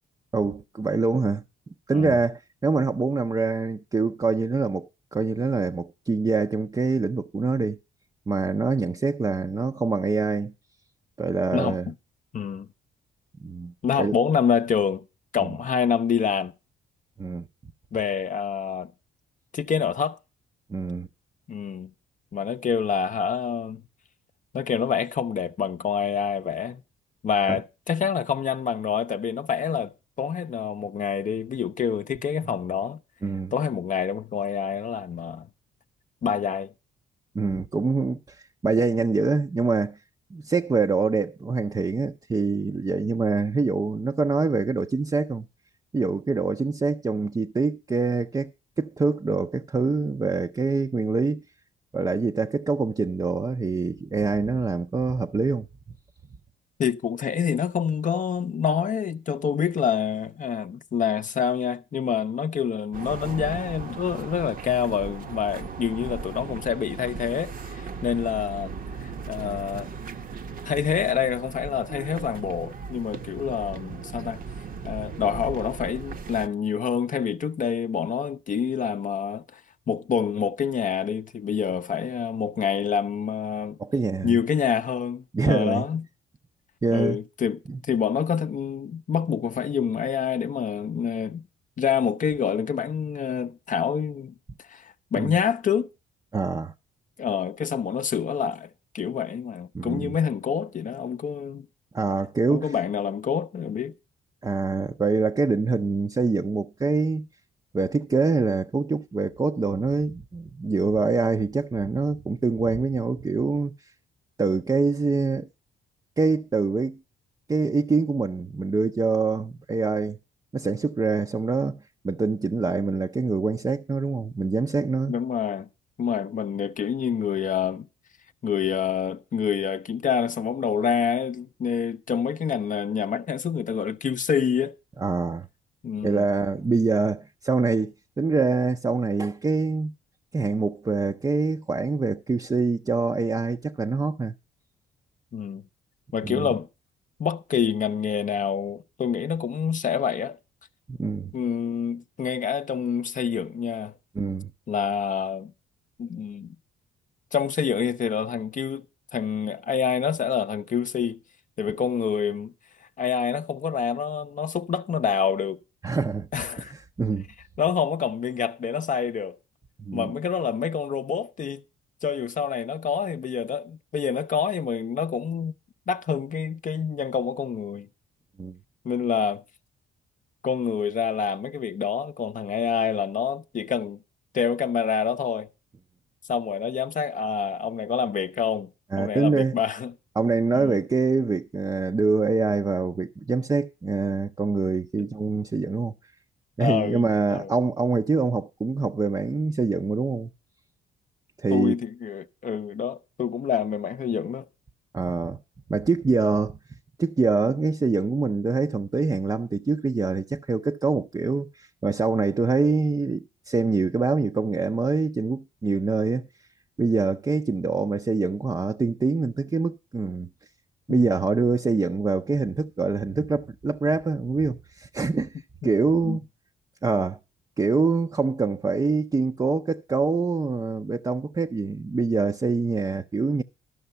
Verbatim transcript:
Ồ, vậy luôn hả? Tính Ừ. ra nếu mà nó học bốn năm ra kiểu coi như nó là một coi như nó là một chuyên gia trong cái lĩnh vực của nó đi, mà nó nhận xét là nó không bằng a i, vậy nó là học ừ. ừ, nó học vậy bốn năm ra trường ừ, cộng hai năm đi làm ừ, về ờ, thiết kế nội thất. ừ, Ừ. Mà nó kêu là hả, nó kêu nó vẽ không đẹp bằng con a i vẽ, và à, chắc chắn là không nhanh bằng rồi, tại vì nó vẽ là tốn hết ờ, một ngày đi, ví dụ kêu thiết kế cái phòng đó ừ, tốn hết một ngày, trong con a i nó làm uh, ba giây. ừ, cũng ba giây nhanh dữ á. Nhưng mà xét về độ đẹp của hoàn thiện á, thì vậy, nhưng mà ví dụ nó có nói về cái độ chính xác không? Ví dụ cái độ chính xác trong chi tiết cái, các kích thước đồ các thứ về cái nguyên lý, gọi là cái gì ta, kết cấu công trình đồ á, thì a i nó làm có hợp lý không? Thì cụ thể thì nó không có nói cho tôi biết là à, là sao nha, nhưng mà nó kêu là nó đánh giá rất, rất là cao, và và dường như là tụi nó cũng sẽ bị thay thế, nên là à, thay thế ở đây là không phải là thay thế toàn bộ, nhưng mà kiểu là sao ta. À, đòi hỏi của nó phải làm nhiều hơn, thay vì trước đây bọn nó chỉ làm à, một tuần một cái nhà đi, thì bây giờ phải à, một ngày làm à, Một cái nhà nhiều cái nhà hơn ghê ở vậy. đó. Ghê. Ừ, thì thì bọn nó có thể bắt buộc là phải dùng a i để mà ờ, ra một cái gọi là cái bản ờ, thảo, bản Ừ. nháp trước. À. Ờ, cái xong bọn nó sửa lại kiểu vậy, mà cũng như Ừ. mấy thằng code vậy đó, ông có À, ông kiểu có bạn nào làm code rồi biết. à, vậy là cái định hình xây dựng một cái về thiết kế hay là cấu trúc về code đồ nó dựa vào a i thì chắc là nó cũng tương quan với nhau, kiểu từ cái cái từ với cái ý kiến của mình mình đưa cho a i, nó sản xuất ra xong đó mình tinh chỉnh lại, mình là cái người quan sát nó đúng không, mình giám sát nó. Đúng rồi, đúng rồi, mình kiểu như người ờ, người ờ, người ờ, kiểm tra sản phẩm đầu ra ấy. Nê- trong mấy cái ngành ờ, nhà máy sản xuất người ta gọi là quy xê á. À, vậy Ừ. là bây giờ sau này tính ra sau này cái cái hạng mục về cái khoản về quy xê cho a i chắc là nó hot ha. Ừ. Và kiểu là Ừ. bất kỳ ngành nghề nào tôi nghĩ nó cũng sẽ vậy á. Ừ. Ừm, ngay cả trong xây dựng nha, Ừ. là ừm, trong xây dựng thì thì là thằng Q thằng a i nó sẽ là thằng quy xê, tại vì con người a i nó không có ra nó nó xúc đất nó đào được, Ừ. nó không có cầm viên gạch để nó xây được, mà Ừ. mấy cái đó là mấy con robot thì cho dù sau này nó có thì bây giờ nó bây giờ nó có, nhưng mà nó cũng đắt hơn cái cái nhân công của con người, Ừ. nên là con người ra làm mấy cái việc đó, còn thằng a i là nó chỉ cần treo camera đó thôi, xong rồi nó giám sát à ông này có làm việc không, ông À, này tính làm việc ra ba. ông đang Ừ. nói về cái việc à, đưa a i vào việc giám sát à, con người khi trong xây dựng đúng không? Ê, ờ nhưng mà ờ ông ông hồi trước ông học cũng học về mảng xây dựng mà đúng không? Thì tôi thì ừ đó, tôi cũng làm về mảng xây dựng đó. ờ, mà trước giờ trước giờ cái xây dựng của mình tôi thấy thuần túy hàn lâm, từ trước đến giờ thì chắc theo kết cấu một kiểu, rồi sau này tôi thấy xem nhiều cái báo, nhiều công nghệ mới trên quốc nhiều nơi á, bây giờ cái trình độ mà xây dựng của họ tiên tiến lên tới cái mức ừ, bây giờ họ đưa xây dựng vào cái hình thức gọi là hình thức lắp lắp ráp á, không biết không? Kiểu ờ, kiểu không cần phải kiên cố kết cấu ờ, bê tông cốt thép gì, bây giờ xây nhà kiểu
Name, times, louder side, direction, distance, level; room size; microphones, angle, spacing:
voice 1, 0.3-1.4 1.9-7.8 8.3-10.5 11.2-11.9 13.4-14.2 15.4-15.5 17.2-17.4 20.7-21.1 27.5-27.6 33.2-33.5 37.3-40.0 40.3-45.5 45.9-48.5 48.8-51.4 51.9-55.7 83.8-84.4 85.3-85.8 86.8-87.2 87.7-87.8 95.2-95.3 96.3-96.7 99.7-100.2 101.9-102.7 104.4-107.3 107.7-113.7 114.4-115.5 116.2-117.0 117.5-120.2 120.5-121.8 122.0-125.1 135.0-135.5 136.0-139.9 140.3-144.3 146.2-146.5 150.9-151.3 154.2-154.5 165.8-166.3 166.7-167.3 169.8-170.1 178.4-178.6 188.9-189.6 190.2-195.9 196.6-200.3 201.4-201.8 204.9-205.4 205.7-206.6 207.0-216.3 216.8-220.3 220.9-226.2 226.8-227.2 227.6-233.4, right 4 dB, 20° right, 0.5 m, -25 dB
voice 2, 11.5-11.9 12.3-12.7 13.8-15.1 15.3-16.5 17.9-18.9 19.5-20.2 21.5-21.9 22.3-23.8 24.5-26.8 27.2-33.0 33.5-35.5 36.2-36.7 56.8-69.9 70.7-74.4 74.8-79.6 79.9-83.8 84.2-86.0 86.9-87.6 87.9-91.4 91.8-94.3 94.7-95.9 97.2-98.7 98.9-101.7 102.5-103.9 125.1-125.7 126.0-127.9 128.4-134.7 135.8-136.3 145.3-145.6 146.1-146.7 147.2-150.4 151.3-153.9 154.7-155.5 156.0-156.6 157.3-158.9 159.1-161.2 161.6-162.5 163.0-165.6 166.3-166.7 167.6-169.4 169.9-171.6 172.0-175.5 175.9-177.9 178.8-179.4 180.4-184.0 184.3-185.5 186.3-188.7 189.0-189.9 190.5-190.8 196.6-197.5 201.5-204.5 220.9-221.0 226.0-226.2, left 7 dB, 40° left, 0.5 m, -27 dB
sound 1, 62.9-76.5, right 5 dB, 45° right, 0.8 m, -37 dB
12.5 x 5.4 x 6.7 m
cardioid pair, 90°, 20 cm